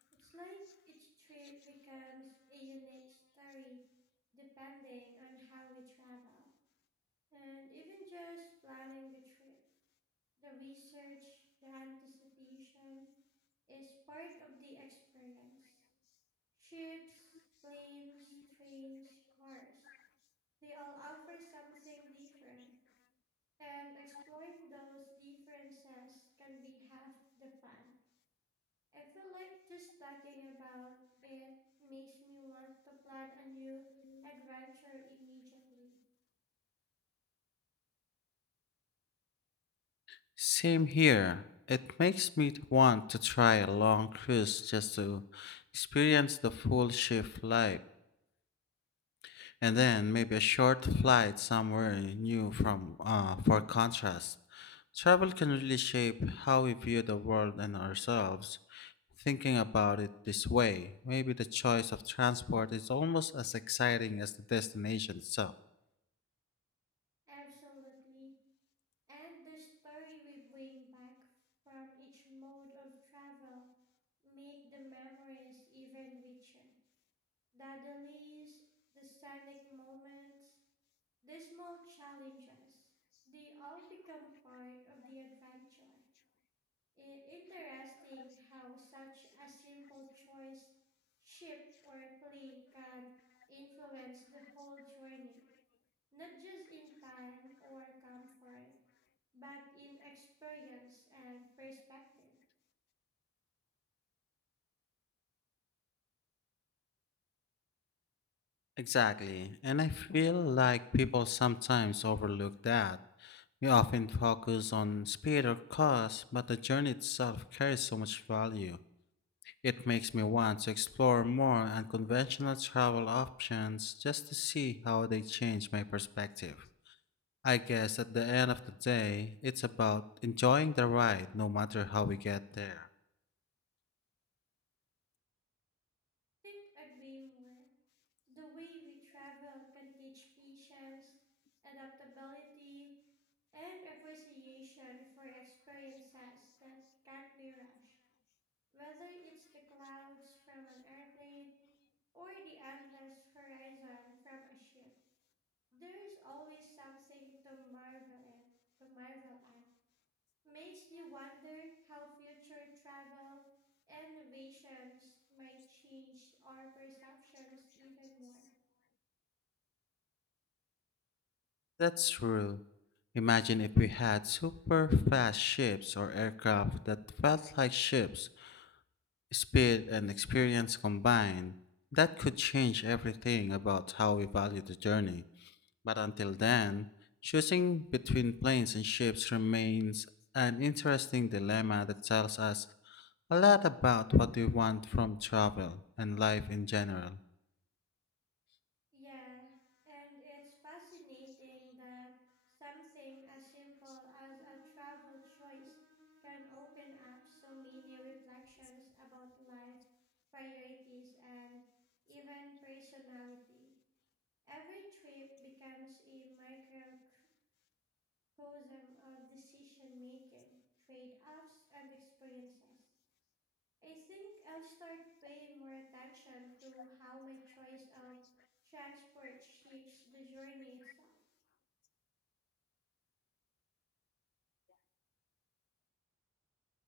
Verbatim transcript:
It's like each trip becomes a unique story depending on how we travel. And even just planning the trip, the research, the anticipation is part of the experience. Ships, planes, trains, cars, they all offer something different. And exploring those differences can be half the fun. I feel like just talking about it makes me want to plan a new adventure immediately. Same here. It makes me want to try a long cruise just to experience the full ship life. And then maybe a short flight somewhere new from uh, for contrast. Travel can really shape how we view the world and ourselves. Thinking about it this way, maybe the choice of transport is almost as exciting as the destination itself. Absolutely. And the story we bring back from each mode of travel make the memories even richer. The delays, the scenic moments, the small challenges, they all become part of the adventure. It's interesting how such a simple choice, ship or plane, can influence the whole journey, not just in time or comfort, but in experience and perspective. Exactly, and I feel like people sometimes overlook that. We often focus on speed or cost, but the journey itself carries so much value. It makes me want to explore more unconventional travel options just to see how they change my perspective. I guess at the end of the day, it's about enjoying the ride no matter how we get there. Couldn't agree more. The way we travel can teach patience, adaptability, and appreciation for experiences that can't be rushed. Whether it's the clouds from an airplane or the endless horizon from a ship, there's always something to marvel at. To marvel at. Makes me wonder how future travel innovations might change our perceptions even more. That's true. Imagine if we had super fast ships or aircraft that felt like ships, speed and experience combined. That could change everything about how we value the journey. But until then, choosing between planes and ships remains an interesting dilemma that tells us a lot about what we want from travel and life in general. Yeah, and it's fascinating that something as simple as a travel choice can open up so many reflections about life, priorities, and even personality. Every trip becomes a microcosm of decision making, trade offs, and experiences. I think I'll start paying more attention to how my choice of transport shapes the journey itself.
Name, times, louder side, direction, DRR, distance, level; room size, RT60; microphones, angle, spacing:
voice 1, 0.2-0.6 0.9-3.8 4.3-6.5 7.3-9.6 10.4-13.1 13.7-15.8 16.6-19.9 20.6-22.7 23.6-27.1 27.4-27.9 28.9-31.0 31.2-31.5 31.8-33.9 34.2-36.0 67.3-68.3 69.1-71.1 71.6-73.7 74.2-76.7 77.5-78.6 78.9-80.6 81.2-82.9 83.3-86.0 87.0-90.7 91.2-93.1 93.5-95.4 96.1-98.7 99.3-102.3 136.4-137.7 138.3-141.2 141.6-142.9 143.5-146.8 147.0-148.0 148.7-151.6 152.1-154.9 155.7-158.5 158.8-159.7 160.4-163.4 163.9-168.5 198.9-199.5 199.8-202.1 202.6-205.8 206.2-209.8 210.3-211.6 212.1-213.7 214.5-217.2 218.4-220.5 220.9-222.8 223.8-228.2 228.6-231.1, equal, 15° right, -2 dB, 2.6 m, -55 dB
voice 2, 40.1-47.8 49.2-58.9 59.3-65.5 108.8-118.8 119.6-126.6 127.4-132.9 171.8-172.6 173.1-178.7 179.3-181.5 181.9-185.2 185.8-186.9 187.2-190.1 190.3-193.0 193.3-197.2, left 6 dB, 45° left, 18 dB, 0.3 m, -31 dB
Bowed string instrument, 204.3-208.4, left 1 dB, 50° right, 3.8 m, -65 dB
13.0 x 7.1 x 6.6 m, 0.84 s
head